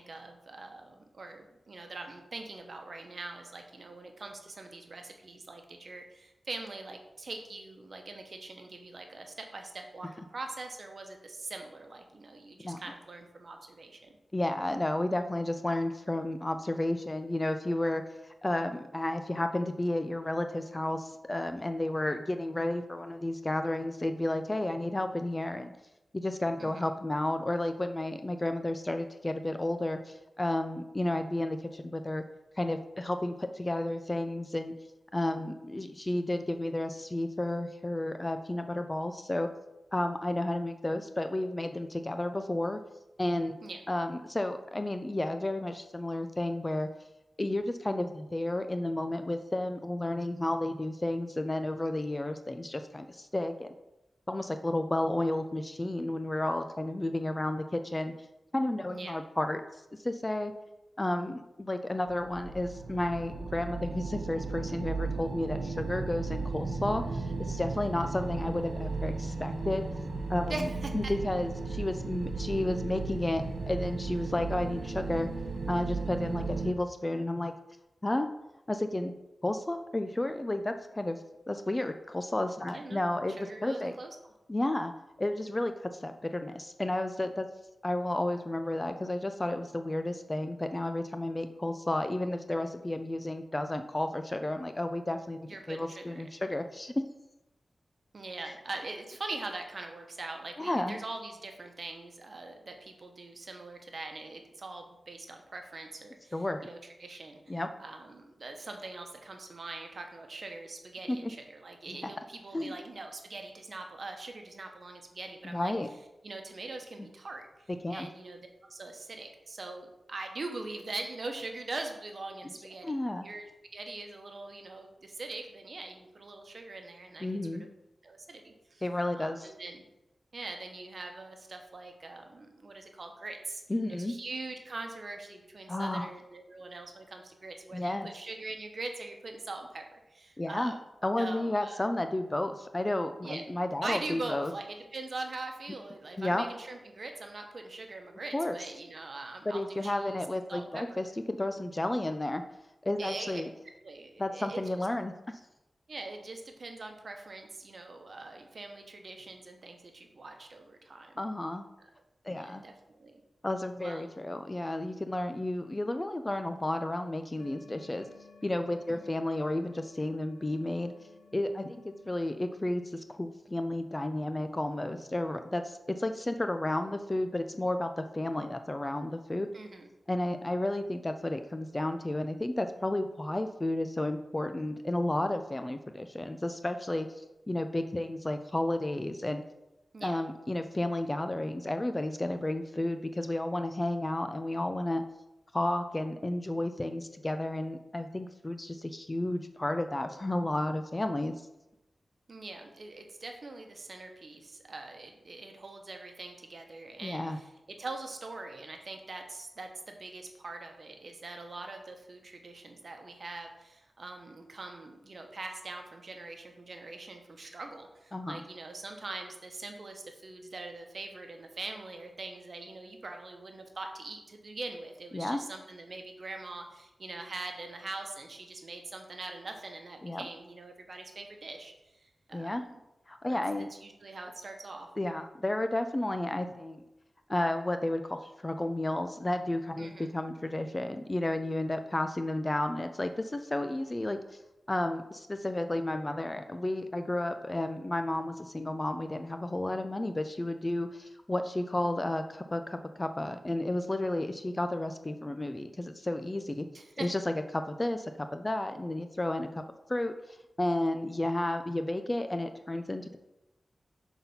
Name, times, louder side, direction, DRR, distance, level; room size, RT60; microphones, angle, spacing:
voice 1, 0.0-14.1 26.6-26.8 43.6-43.8 58.9-59.1 70.5-71.1 82.7-83.0 83.4-84.2 95.4-96.2 98.1-106.4 106.6-107.4 107.8-115.7 116.2-118.4 118.7-122.9 123.2-127.3 127.6-127.7 128.0-128.8 129.2-129.8 130.3-133.6 133.9-140.8 141.2-141.8 143.2-143.4 143.8-151.0 153.0-153.4 153.8-154.6 155.9-161.1 162.3-163.2 163.8-164.0 168.9-169.1 179.5-179.9 189.9-190.1 202.3-232.8 233.3-233.4 233.8-234.9 239.8-240.1 256.7-257.1, right 3 dB, 55° right, 4 dB, 1.0 m, -42 dB
voice 2, 14.3-18.0 18.4-25.7 26.1-32.2 32.6-34.7 35.1-39.5 39.9-42.8 43.2-43.5 43.9-46.9 47.4-53.7 54.3-58.1 58.5-59.6 60.0-60.5 61.0-69.9 70.3-70.7 70.9-75.3 75.7-77.5 78.0-78.3 78.7-79.1 79.4-81.2 81.5-83.9 84.5-84.9 85.2-87.5 87.8-97.0 100.6-101.0 106.3-106.7 107.5-107.7 111.1-111.3 111.9-112.0 112.5-112.7 115.4-115.9 117.8-118.1 122.4-122.5 122.8-123.2 127.2-127.7 128.8-129.5 133.7-134.1 135.7-136.1 137.7-138.1 140.4-140.7 141.0-144.5 146.2-146.4 148.3-148.6 149.5-152.4 152.8-153.5 154.2-155.1 161.2-161.6 162.2-162.6 163.4-168.1 168.4-170.9 171.3-179.5 180.1-189.4 190.0-195.0 195.5-201.4 207.0-207.4 218.1-218.4 225.1-225.4 230.0-230.3 232.3-232.6 233.1-233.7 235.0-236.8 237.3-244.4 244.7-256.7 257.0-259.5 259.9-263.2, left 1 dB, 25° left, 8 dB, 0.4 m, -32 dB
sound 1, 62.1-76.7, right 3 dB, 80° right, 0.8 m, -35 dB
sound 2, 167.4-172.2, left 4 dB, 80° left, 1.2 m, -57 dB
5.9 x 4.0 x 5.5 m, 0.92 s
wide cardioid pair, 90°, 0 cm